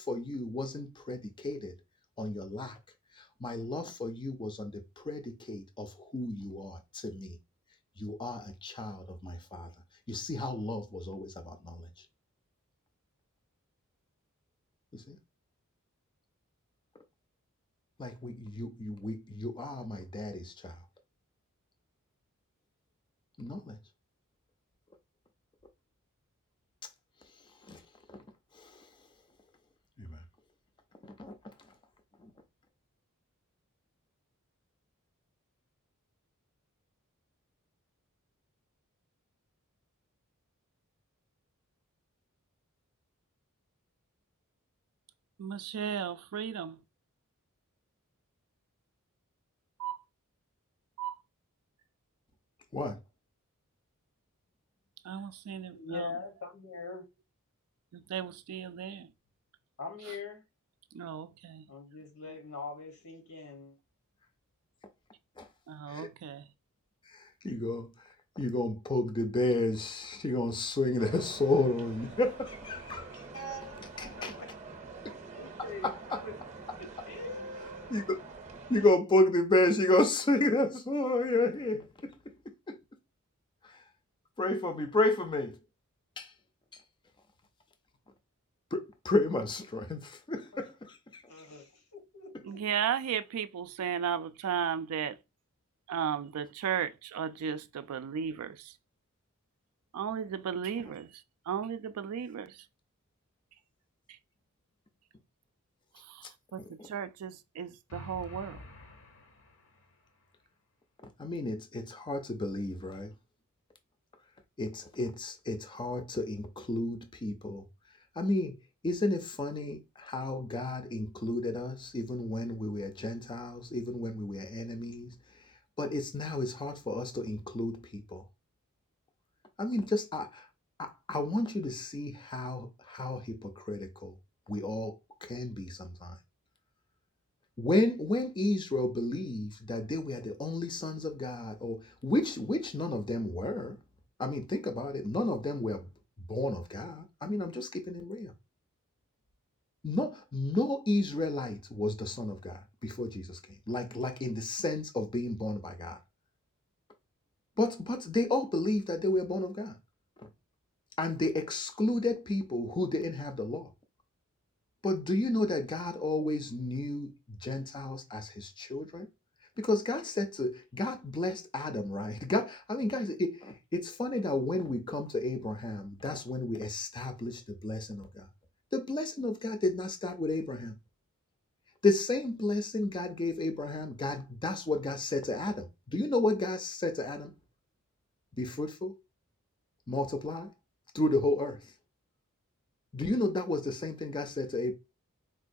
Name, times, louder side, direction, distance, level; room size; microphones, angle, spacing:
voice 1, 0.0-1.7 2.2-2.8 3.1-7.4 8.0-9.7 10.1-11.9 14.9-15.2 18.0-20.8 23.4-23.8 27.6-27.8 28.1-28.2 28.5-28.9 30.0-30.2 31.0-31.3 32.2-32.3 52.7-53.0 65.4-65.5 65.9-66.1 67.1-68.1 68.4-73.3 74.0-74.3 75.0-75.1 75.8-76.2 77.9-78.2 78.7-82.8 83.6-83.8 84.4-85.6 86.2-86.3 86.7-86.8 88.7-91.2 106.8-106.9 111.0-113.1 114.6-117.7 118.2-118.6 118.8-128.2 129.6-130.5 130.8-134.2 134.5-135.0 135.2-136.2 137.6-143.8 144.2-145.9 146.3-148.3 149.8-156.0 157.6-159.8 160.2-160.3 161.0-163.7 164.8-169.1 169.6-178.3 178.7-180.8 181.8-187.3 188.4-189.0 189.9-190.5 190.9-191.7 192.9-194.7, left 2 dB, 20° left, 0.4 m, -32 dB
voice 2, 45.4-46.8 49.8-50.0 51.0-51.2 55.0-56.2 57.9-59.1 60.1-60.2 60.9-61.7 62.3-62.4 65.7-66.5 92.4-95.2 95.9-98.8 99.9-102.7 104.1-104.2 105.9-108.6, right 8 dB, 75° right, 0.4 m, -35 dB
voice 3, 55.7-57.1 59.8-60.4 61.7-63.7 73.3-74.5 75.3-75.9 76.2-76.3 76.8-78.0 91.3-92.6, left 3 dB, 80° left, 1.1 m, -42 dB
sound 1, 71.0-78.9, right 4 dB, 30° right, 0.6 m, -46 dB
sound 2, 107.9-109.9, left 1 dB, 60° left, 0.7 m, -49 dB
4.3 x 2.3 x 2.6 m
head